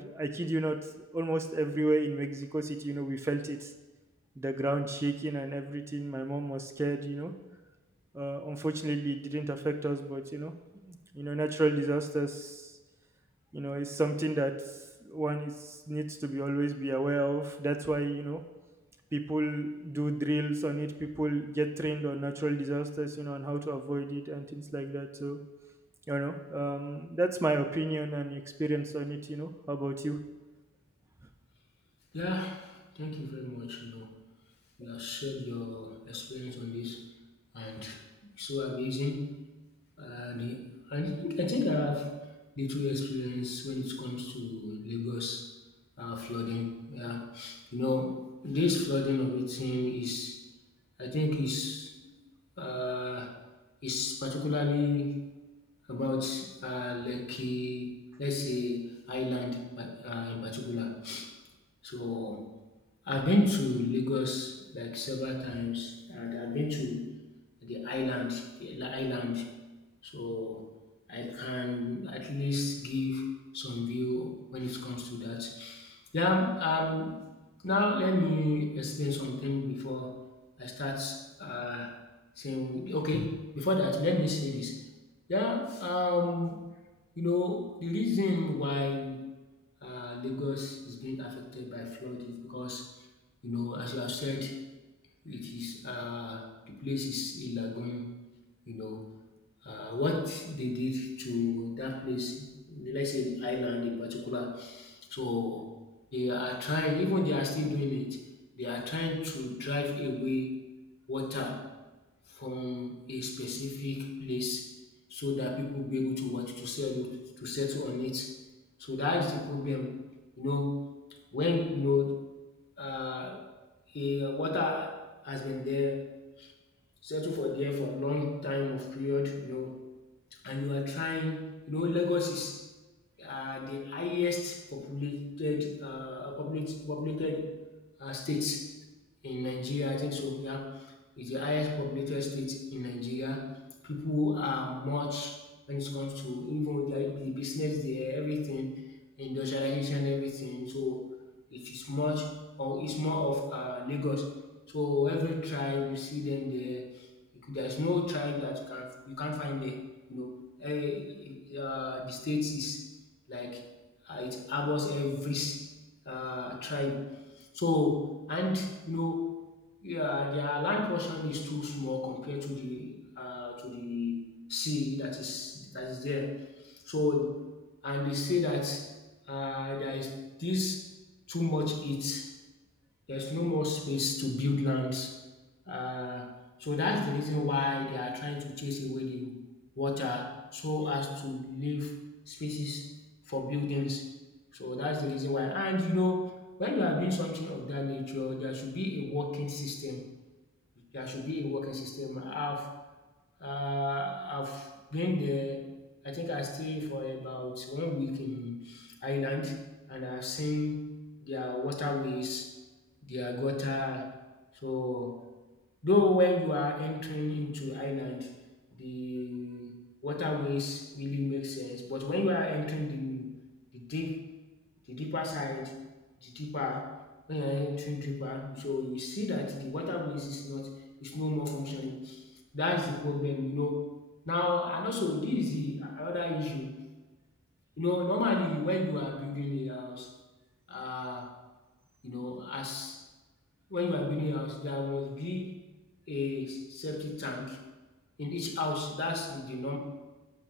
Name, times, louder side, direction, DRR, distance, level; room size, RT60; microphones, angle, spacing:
voice 1, 0.0-3.7 4.4-7.3 8.1-12.7 13.5-18.4 19.1-25.4 26.1-30.2, right 1 dB, 10° right, 6 dB, 0.4 m, -32 dB
voice 2, 32.1-34.2 34.8-37.0 37.5-38.0 38.4-39.4 40.0-42.2 42.6-45.5 46.0-50.4 51.0-51.9 52.6-53.4 53.8-55.4 55.9-61.3 61.8-62.5 63.1-67.1 67.6-69.5 70.0-70.7 71.1-77.2 77.6-80.2 80.6-81.9 82.4-84.8 85.3-86.7 87.2-89.2 89.8-92.9 93.4-94.6 95.2-98.1 98.7-99.1 99.6-105.7 106.1-108.2 108.6-110.5 111.1-111.7 112.4-114.7 115.1-118.4 118.8-120.0 120.4-120.8 121.3-122.3 122.8-123.4 123.9-126.1 126.4-126.5 127.0-129.8 130.4-132.7 133.2-137.6 138.0-138.7 139.2-140.9 141.2-143.5 143.8-145.4 145.7-148.7 149.2-151.1 151.5-154.3 154.7-157.1 157.5-159.8 160.1-162.9 163.3-163.6 164.0-165.7 166.1-167.1 167.5-169.4 169.8-174.2 174.5-176.4 176.9-177.4 177.8-178.9 179.3-180.9 181.3-182.3 183.1-185.2 185.7-189.4 189.8-192.9 193.3-194.1 194.6-200.1 200.9-202.7 203.4-205.7 206.0-209.6 209.9-212.5 213.0-214.1 214.6-215.2 215.8-218.4 218.8-223.3 223.7-224.2 224.9-225.8 226.2-227.0 227.3-230.7 231.0-232.2 232.5-233.9 234.3-236.7 237.8-240.1 240.7-241.3 242.0-243.0 243.7-245.6 246.1-247.6 248.2-249.8, left 2 dB, 50° left, 2 dB, 1.1 m, -33 dB
11.0 x 6.0 x 2.4 m, 1.2 s
head